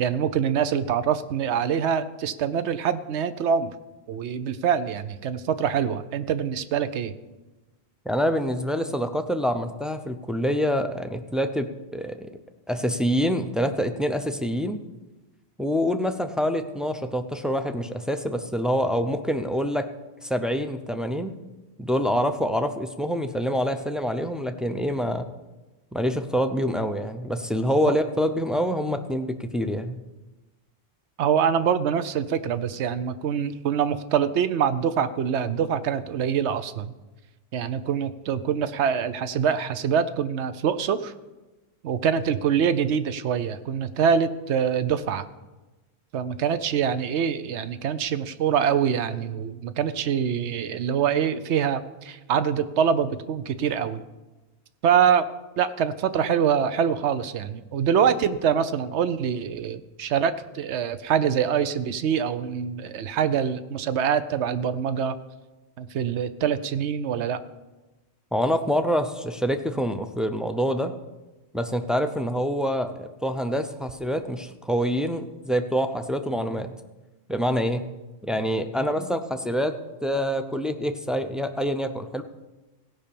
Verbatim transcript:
يعني ممكن الناس اللي اتعرّفت م عليها تستمر لحد نهاية العمر، وبالفعل يعني كانت فترة حلوة، أنت بالنسبة لك إيه؟ يعني أنا بالنسبة لي الصداقات اللي عملتها في الكلية يعني طلعت ب- أساسيين تلاتة اتنين أساسيين، وقول مثلا حوالي اتناشر تلتاشر واحد مش أساسي، بس اللي هو أو ممكن أقول لك سبعين تمانين دول أعرفوا أعرف اسمهم يسلموا عليا أسلم عليهم، لكن إيه ما ماليش اختلاط بيهم قوي يعني، بس اللي هو ليه اختلاط بيهم قوي هم اتنين بالكتير يعني. هو أنا برضه نفس الفكرة، بس يعني ما كن كنا مختلطين مع الدفعة كلها، الدفعة كانت قليلة أصلا. يعني كنت كنا في ح- الحاسبات حاسبات كنا في الأقصر، وكانت الكلية جديدة شوية، كنا ثالث دفعة. فما كانتش يعني ايه، يعني كانتش مشهورة قوي يعني، وما كانتش اللي هو ايه فيها عدد الطلبة بتكون كتير قوي. فلا كانت فترة حلوة حلوة خالص يعني. ودلوقتي انت مثلا قول لي، شاركت آه، في حاجة زي اي سي بي سي او الحاجة المسابقات تبع البرمجة في الثلاث سنين ولا لا؟ هو أنا في مرة ش- شاركت في الم- في الموضوع ده، بس أنت عارف إن هو بتوع هندسة حاسبات مش قويين زي بتوع حاسبات ومعلومات. بمعنى إيه؟ يعني أنا مثلا حاسبات آه، كلية إكس أي- أيا يكن حلو.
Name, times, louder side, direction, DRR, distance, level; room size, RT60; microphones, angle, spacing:
voice 1, 0.0-3.7 4.1-7.1 27.9-28.0 31.2-36.9 37.5-41.1 41.8-45.3 46.1-54.0 54.8-55.3 55.6-65.2 65.8-67.4, right 7 dB, 80° right, 12 dB, 1.0 m, -24 dB
voice 2, 8.1-12.3 12.7-14.8 15.6-19.8 20.2-21.3 21.8-25.3 25.9-30.0 68.3-70.9 71.5-76.7 77.3-77.8 78.2-79.7 80.0-82.2, equal, ahead, 6 dB, 0.3 m, -26 dB
16.5 x 5.6 x 6.9 m, 1.1 s
omnidirectional pair, 1.1 m